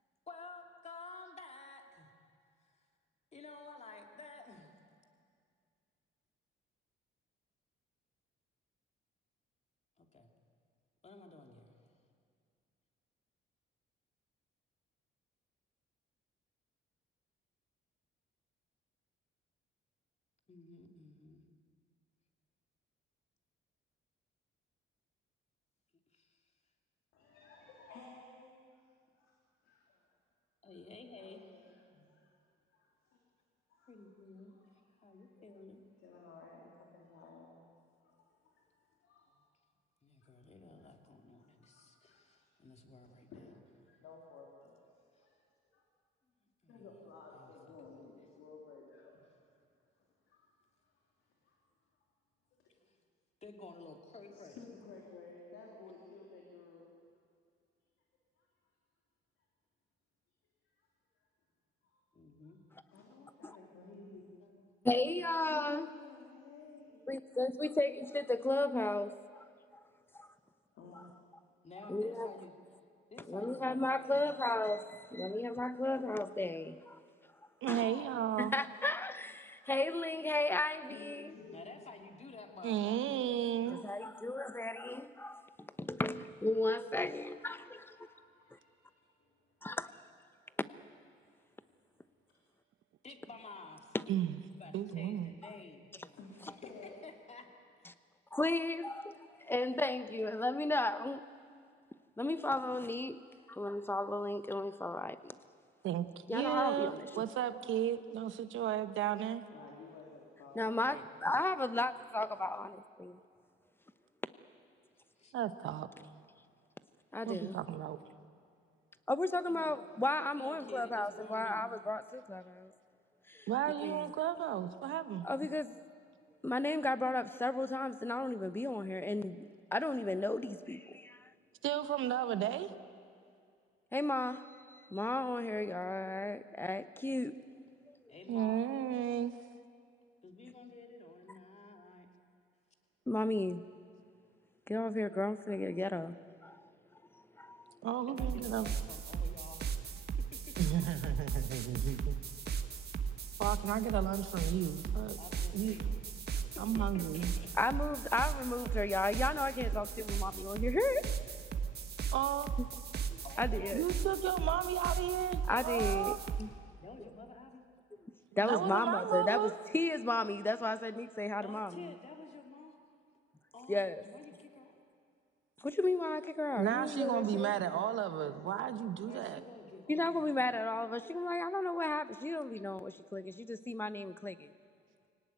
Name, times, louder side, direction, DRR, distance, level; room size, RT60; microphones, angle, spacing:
voice 1, 0.3-2.1 3.3-4.8 10.0-10.3 11.0-11.7 20.5-21.4 26.1-26.4 30.6-31.4 33.9-34.6 35.0-35.8 40.0-43.5 46.6-46.9 47.3-47.5 53.4-54.6 62.1-62.6 71.6-72.5 73.1-74.3 77.7-78.2 81.5-83.1 93.0-94.0 94.6-95.9 96.6-96.7 97.0-97.5 97.8-98.0 99.4-99.5 103.4-103.5 110.8-111.0 115.2-115.3 119.5-119.7 120.4-121.6 138.1-138.6 140.2-142.1 148.1-149.7 150.2-150.6 151.6-152.0 155.2-156.0 156.3-157.5 161.6-161.7 163.2-163.7 166.8-167.6 171.4-172.8 173.5-174.8 179.0-180.5, left 3 dB, 35° left, 4 dB, 2.8 m, -52 dB
voice 2, 27.1-28.6 29.2-29.4 29.6-30.0 30.7-30.8 31.2-32.3 32.7-33.2 33.7-34.0 34.5-34.7 35.0-35.5 36.0-37.7 38.0-39.3 40.2-40.3 40.8-40.9 41.4-42.2 43.3-43.4 43.9-44.8 45.2-45.3 45.7-45.8 46.7-49.6 50.0-50.5 51.4-51.6 52.5-52.7 54.2-56.9 58.4-58.5 60.8-60.9 61.1-61.2 61.9-62.0 62.4-62.5 62.9-64.7 65.5-67.0 69.8-70.3 70.7-71.1 74.0-74.1 76.5-76.8 78.6-78.8 80.9-81.8 82.6-82.7 86.8-87.5 87.8-88.9 96.2-97.0 109.5-111.2 122.5-122.7 177.2-179.0, left 4 dB, 85° left, -1 dB, 3.3 m, -55 dB
voice 3, 64.8-65.9 67.1-69.4 70.1-70.3 71.9-72.3 73.3-77.0 77.7-77.8 78.4-81.2 83.6-88.1 89.6-89.9 98.3-101.2 102.2-103.2 103.5-105.3 106.3-107.2 110.5-113.2 117.1-117.6 119.1-122.7 123.3-123.5 123.8-124.1 125.2-125.8 126.4-129.4 129.7-131.3 133.9-137.3 143.1-143.6 144.7-146.1 146.4-146.6 147.1-147.7 157.6-161.0 163.4-163.8 165.5-166.5 168.4-171.9 173.7-174.0 175.6-177.5 179.9-184.5, left 2 dB, 10° left, 13 dB, 0.9 m, -34 dB
voice 4, 77.6-78.6 82.6-83.8 94.1-94.4 94.7-95.3 105.8-109.4 115.3-115.9 117.2-118.0 123.5-125.3 131.6-132.7 138.3-139.3 147.8-148.7 150.6-152.2 153.4-155.2 155.5-155.8 156.6-157.3 162.1-162.5 163.7-166.2 168.4-169.5 176.5-179.4, right 11 dB, 80° right, 12 dB, 1.1 m, -34 dB
sound 1, 148.2-166.4, right 6 dB, 55° right, 1.6 m, -37 dB
24.0 x 18.0 x 9.4 m, 2.2 s
cardioid pair, 90°, 20 cm